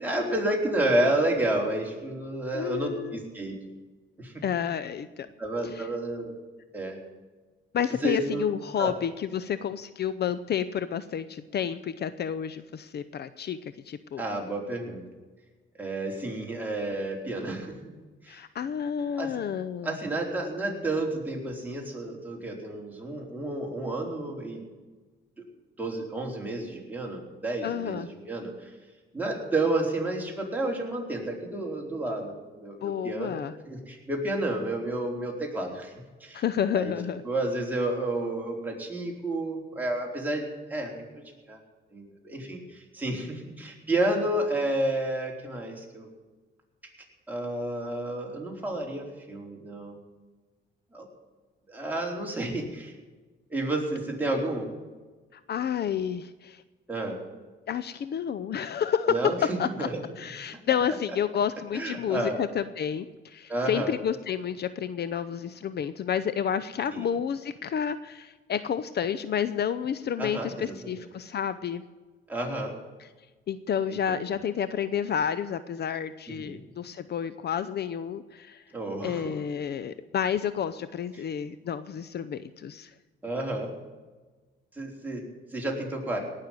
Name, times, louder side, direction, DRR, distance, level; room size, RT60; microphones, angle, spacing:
voice 1, 0.0-3.6 4.2-4.3 5.4-6.3 6.7-7.0 8.0-8.4 8.8-8.9 14.2-15.0 15.8-17.8 18.2-18.4 19.1-19.3 19.8-24.6 25.8-28.7 29.1-35.9 36.2-36.4 36.8-36.9 37.3-40.4 40.7-40.9 41.5-41.6 41.9-46.1 47.3-50.0 50.9-51.1 51.7-52.9 53.5-54.7 56.9-57.2 59.1-59.9 61.7-62.4 63.5-63.9 66.9-67.0 70.2-71.0 72.3-72.7 73.9-74.2 76.3-76.6 78.7-79.4 83.2-83.7 84.8-85.2 85.5-86.2, right 1 dB, 10° right, -1 dB, 4.3 m, -30 dB
voice 2, 2.5-3.2 4.4-5.3 5.7-5.9 7.7-13.6 13.9-14.2 18.3-20.0 27.6-28.1 32.8-33.6 36.3-37.2 55.3-56.6 57.7-59.1 59.6-59.9 60.2-71.8 73.5-78.6 79.0-82.9, left 8 dB, 55° left, 13 dB, 0.7 m, -30 dB
18.5 x 6.6 x 9.2 m, 1.3 s
cardioid pair, 90°, 20 cm